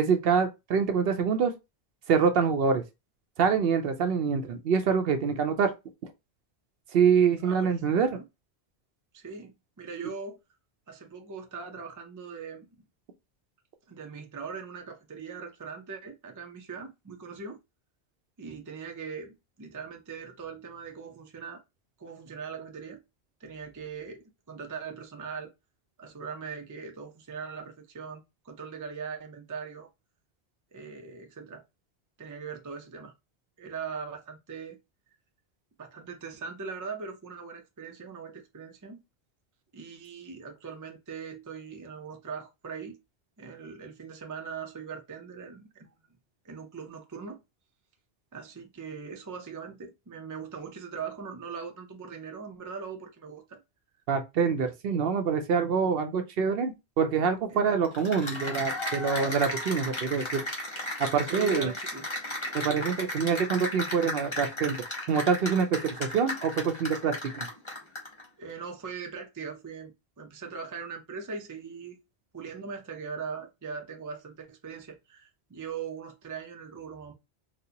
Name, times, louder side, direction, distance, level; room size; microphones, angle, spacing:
voice 1, 0.0-1.5 2.1-2.8 3.4-5.7 6.9-8.1 54.1-60.4 61.1-61.7 62.5-64.8 65.1-65.7 66.0-67.5, right 6 dB, 65° right, 0.7 m, -25 dB
voice 2, 9.1-10.4 10.9-12.7 13.9-17.6 18.4-21.6 22.0-23.0 23.4-25.5 26.0-29.9 30.7-31.6 32.2-33.1 33.6-34.8 35.8-39.0 39.7-43.0 43.4-45.9 46.4-47.4 48.3-53.6 57.5-58.0 61.3-62.1 68.4-72.0 72.3-77.1, right 5 dB, 25° right, 0.4 m, -40 dB
Cheering / Applause, 57.8-68.2, left 1 dB, 30° left, 0.9 m, -35 dB
4.1 x 2.1 x 2.8 m
omnidirectional pair, 1.1 m